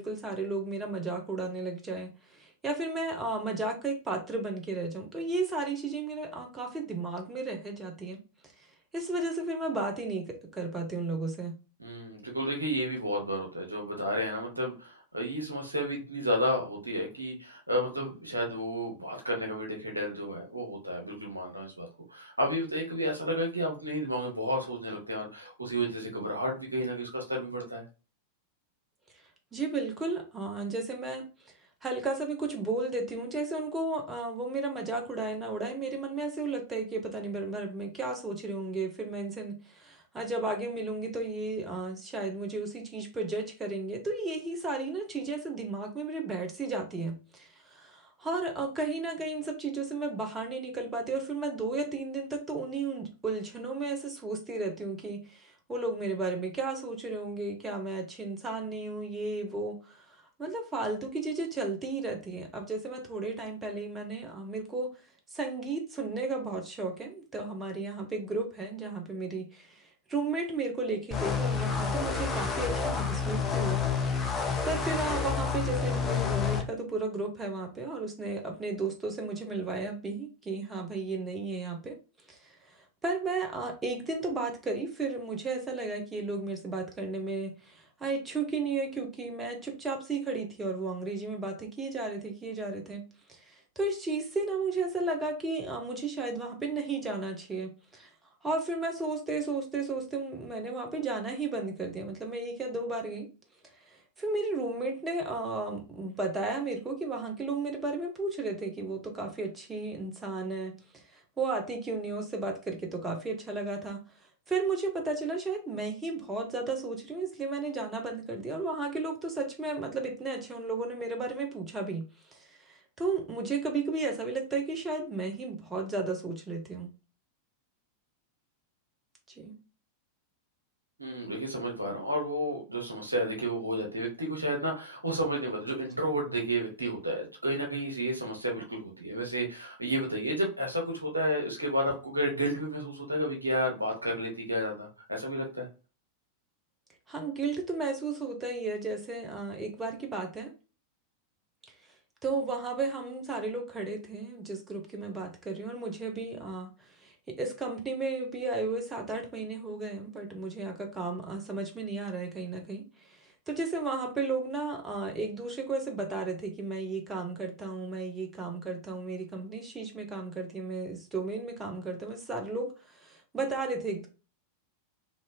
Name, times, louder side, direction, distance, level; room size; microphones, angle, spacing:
voice 1, 0.0-8.2 8.9-11.5 29.5-31.3 31.8-64.9 65.3-69.8 70.1-73.8 74.1-82.0 82.3-98.1 98.4-103.3 103.8-110.8 111.1-114.0 114.5-122.0 122.3-126.9 129.4-129.5 147.1-150.5 152.2-174.1, right 3 dB, 15° right, 0.8 m, -34 dB
voice 2, 11.8-27.8 131.0-145.7, equal, 85° right, 0.8 m, -32 dB
sound 1, 71.1-76.6, left 6 dB, 20° left, 0.5 m, -29 dB
3.1 x 2.7 x 2.2 m
figure-of-eight pair, 90°, 0 cm